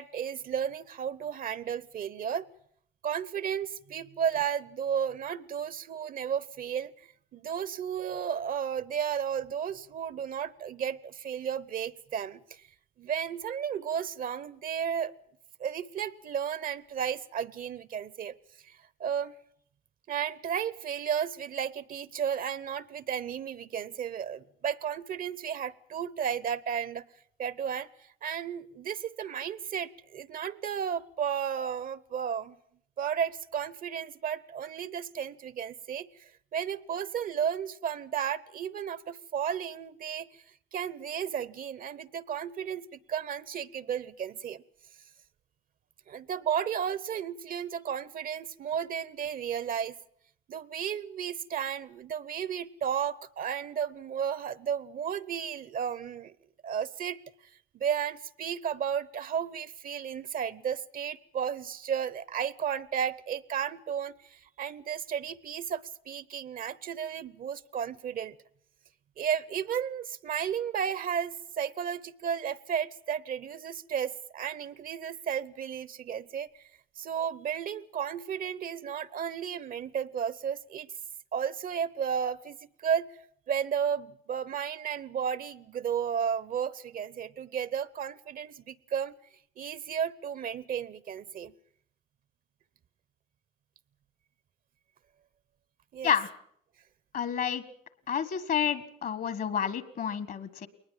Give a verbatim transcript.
is learning how to handle failure. Confidence people are though not those who never fail, those who uh, they are all those who do not get failure breaks them. When something goes wrong, they reflect, learn, and tries again. We can say. Um and try failures with like a teacher and not with enemy, we can say. By confidence we had to try that, and we had to and, and this is the mindset. It's not the uh, uh, product's confidence but only the strength, we can say. When a person learns from that, even after falling they can raise again, and with the confidence become unshakable, we can say. The body also influences the confidence more than they realize. The way we stand, the way we talk, and the more, the more we um, uh, sit and speak about how we feel inside, the state posture, eye contact, a calm tone, and the steady pace of speaking naturally boost confidence. E- Even smiling by has psychological effects that reduces stress and increases self-beliefs, you can say. So building confidence is not only a mental process, it's also a uh, physical. When the b- mind and body grow uh, works, we can say, together, confidence become easier to maintain, we can say. Yeah, Yes. uh, like as you said, uh, was a valid point, I would say.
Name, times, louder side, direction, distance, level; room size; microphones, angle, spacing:
voice 1, 0.0-2.5 3.0-6.9 7.3-12.6 13.0-15.1 15.6-18.3 18.6-18.7 19.0-19.4 20.1-27.0 27.4-27.9 28.2-32.6 33.0-40.4 40.7-44.6 46.1-50.0 50.5-56.3 56.6-57.2 57.7-68.4 69.2-76.5 77.0-80.9 81.3-83.1 83.5-89.2 89.6-91.5 95.9-96.1, right 8 dB, 60° right, 0.9 m, -33 dB
voice 2, 97.1-97.6 98.1-100.7, left 8 dB, 65° left, 1.6 m, -29 dB
21.5 x 19.5 x 7.4 m
cardioid pair, 80°, 16 cm